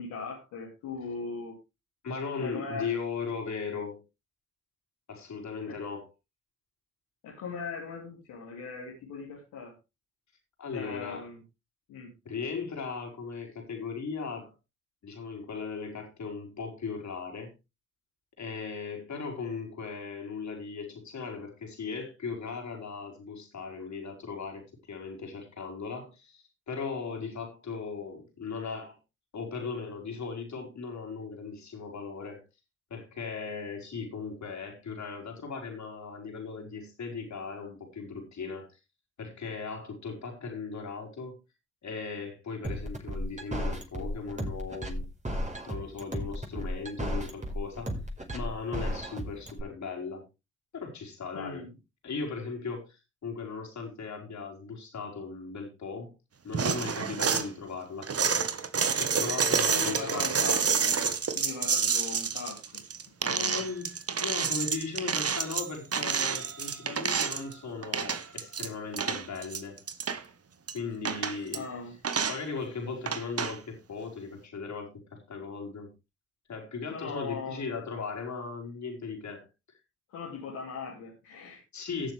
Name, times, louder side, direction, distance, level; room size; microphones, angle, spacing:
voice 1, 0.0-1.6 2.4-2.9 5.7-5.8 7.2-9.7 10.7-11.4 11.9-12.1 51.3-51.7 59.6-61.0 61.3-62.8 63.2-63.6 71.5-71.9 76.9-77.7 80.1-81.6, left 4 dB, 90° left, 2.8 m, -39 dB
voice 2, 2.0-4.0 5.1-6.1 10.6-11.2 12.2-14.5 15.0-17.5 18.4-29.0 29.3-32.4 32.9-38.8 39.2-41.4 41.8-45.1 45.6-48.0 48.3-50.3 50.7-51.7 52.0-56.1 56.4-58.1 58.9-60.5 63.3-69.8 70.7-71.7 72.3-75.9 76.5-79.5 81.7-82.1, left 5 dB, 70° left, 4.8 m, -38 dB
sound 1, 42.6-49.6, equal, 25° right, 5.3 m, -33 dB
sound 2, 56.5-57.5 58.0-67.5 67.8-68.7 68.9-70.2 70.7-70.8 71.0-71.6 72.0-72.4 73.1-73.5, right 6 dB, 50° right, 1.5 m, -29 dB
17.0 x 7.6 x 3.4 m
supercardioid pair, 40°, 30 cm